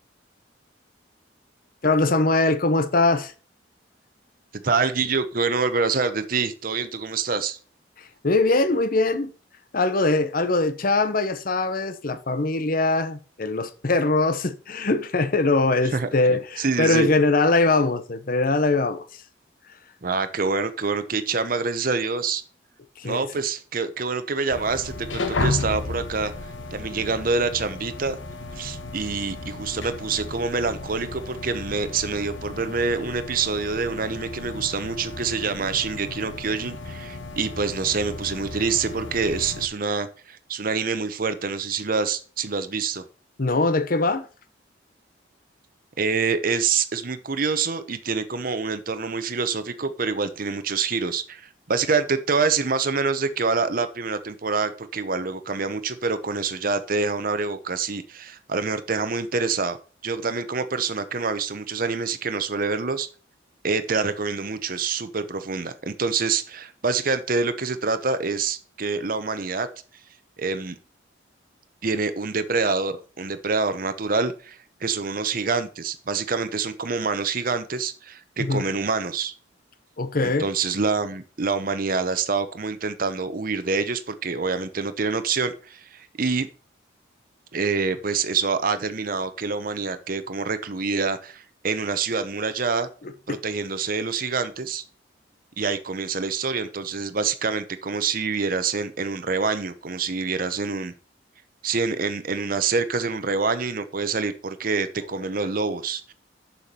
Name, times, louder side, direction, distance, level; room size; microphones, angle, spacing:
voice 1, 1.8-3.3 8.0-9.3 9.7-19.2 23.0-23.3 43.4-44.3 78.4-78.7 80.0-80.5 93.0-93.1, left 2 dB, 50° left, 0.9 m, -22 dB
voice 2, 4.5-7.6 15.9-17.1 20.0-22.4 23.0-26.3 26.7-28.2 28.6-43.1 46.0-59.8 60.0-63.1 63.6-69.7 70.4-70.8 71.8-79.3 80.4-86.5 87.5-92.9 93.3-94.8 95.6-100.9 101.6-106.1, right 4 dB, 50° right, 0.9 m, -26 dB
sound 1, 24.5-39.7, left 3 dB, 90° left, 1.2 m, -34 dB
7.1 x 5.8 x 6.7 m
head